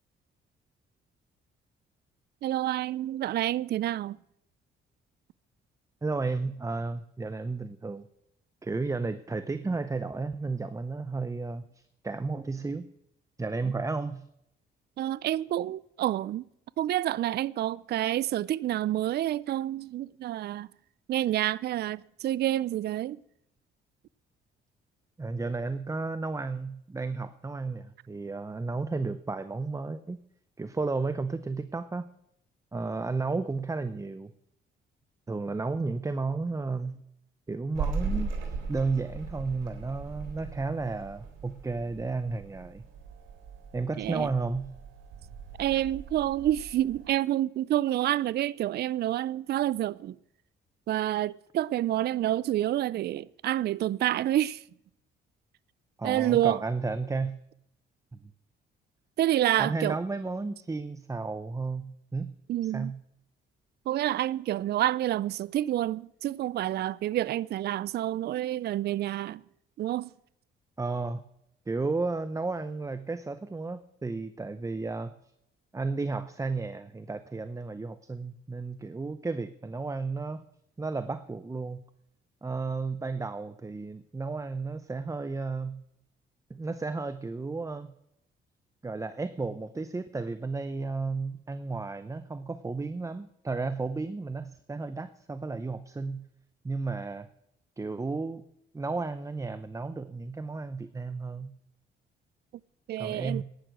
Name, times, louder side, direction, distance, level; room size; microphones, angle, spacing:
voice 1, 2.4-4.2 15.0-16.4 16.8-20.7 21.1-23.2 44.0-44.3 45.6-50.2 50.9-54.6 56.0-56.6 59.2-60.0 62.5-62.9 63.9-69.4 69.8-70.1 102.9-103.4, right 13 dB, 55° right, 0.4 m, -28 dB
voice 2, 6.0-8.1 8.6-12.9 13.4-14.3 25.2-30.2 30.6-32.1 32.7-34.3 35.3-37.0 37.5-42.8 43.7-44.7 56.0-57.4 58.1-58.3 59.6-62.3 62.6-63.0 70.8-71.2 71.7-75.3 75.7-80.4 80.8-81.8 82.4-85.8 86.5-87.9 88.8-96.3 96.6-97.3 97.8-98.5 98.7-101.5 103.0-103.4, right 3 dB, 15° right, 0.6 m, -33 dB
sound 1, 37.7-47.1, right 4 dB, 80° right, 3.5 m, -38 dB
11.5 x 9.9 x 6.1 m
cardioid pair, 90°, 20 cm